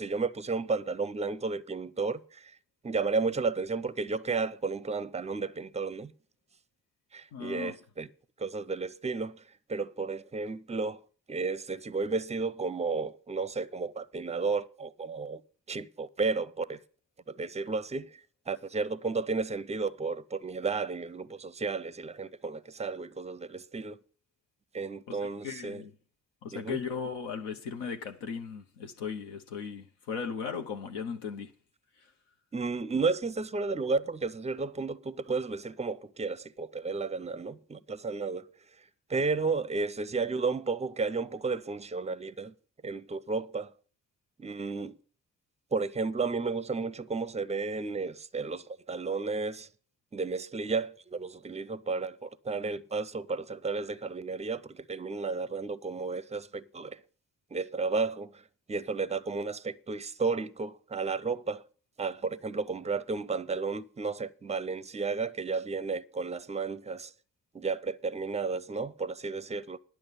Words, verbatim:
Si yo me pusiera un pantalón blanco de pintor, llamaría mucho la atención porque yo qué hago con un pantalón de pintor, ¿no? Y Ah, este, cosas del estilo. Pero por ejemplo, este, si voy vestido como, no sé, como patinador o como chipopero, por, es- por decirlo así, hasta cierto punto tiene sentido por, por mi edad y mis grupos sociales y la gente con la que salgo y cosas del estilo. o sea Entonces, que, o sea que ujú. yo al vestirme de Catrín estoy, estoy fuera de lugar o como, ya no entendí. Mm, No es que estés fuera de lugar porque hasta cierto punto tú te puedes vestir como tú quieras y como te dé la gana, ¿no? No pasa nada. Pero ese sí ayuda un poco que haya un poco de funcionalidad en tu ropa. Mm, por ejemplo, a mí me gusta mucho cómo se ven este, los pantalones de mezclilla cuando los utilizo para cortar el pasto, para hacer tareas de jardinería, porque terminan agarrando como ese aspecto de, de trabajo y esto le da como un aspecto histórico a la ropa. A, por ejemplo, comprarte un pantalón, no sé, Balenciaga, que ya viene con las manchas ya predeterminadas, ¿no? Por así decirlo.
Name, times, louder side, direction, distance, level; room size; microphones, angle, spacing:
voice 1, 0.0-2.5 2.8-6.1 7.1-8.1 8.4-9.4 9.7-11.0 11.3-15.4 15.7-16.8 17.3-18.2 18.5-24.0 24.7-25.8 26.5-26.8 32.5-38.5 39.1-42.5 42.8-43.7 44.4-45.0 45.7-49.7 50.1-57.0 57.5-58.4 58.7-61.6 62.0-67.1 67.5-69.8, right 4 dB, 15° right, 0.6 m, -33 dB
voice 2, 7.3-7.7 25.1-25.2 25.4-25.9 26.4-31.5, left 6 dB, 70° left, 1.0 m, -37 dB
10.5 x 5.8 x 8.2 m
hypercardioid pair, 40°, 41 cm